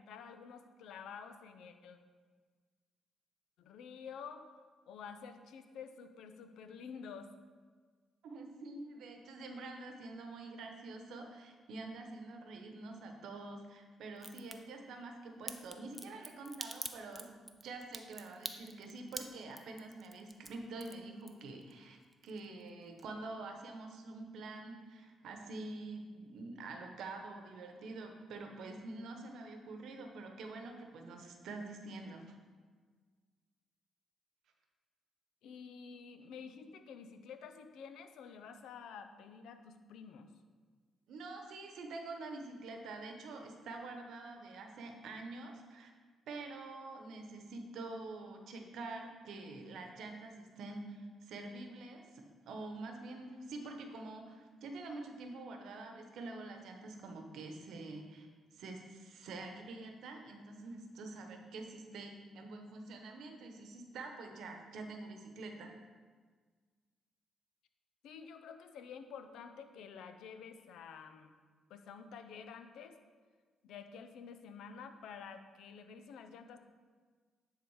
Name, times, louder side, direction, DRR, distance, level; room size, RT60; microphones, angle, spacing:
voice 1, 0.0-2.0 3.6-4.6 4.9-7.3 35.4-40.3 68.0-71.3 71.7-73.0 73.6-76.6, left 6 dB, 80° left, 8 dB, 0.6 m, -50 dB
voice 2, 8.2-17.3 17.6-32.2 41.1-45.9 46.3-58.3 58.5-65.7, right 2 dB, 75° right, 4 dB, 1.0 m, -46 dB
Crack, 14.2-14.6 15.5-21.7 22.0-22.7 23.0-23.1, right 2 dB, 15° right, 0.5 m, -45 dB
10.0 x 3.8 x 4.8 m, 1.5 s
cardioid pair, 90°, 0 cm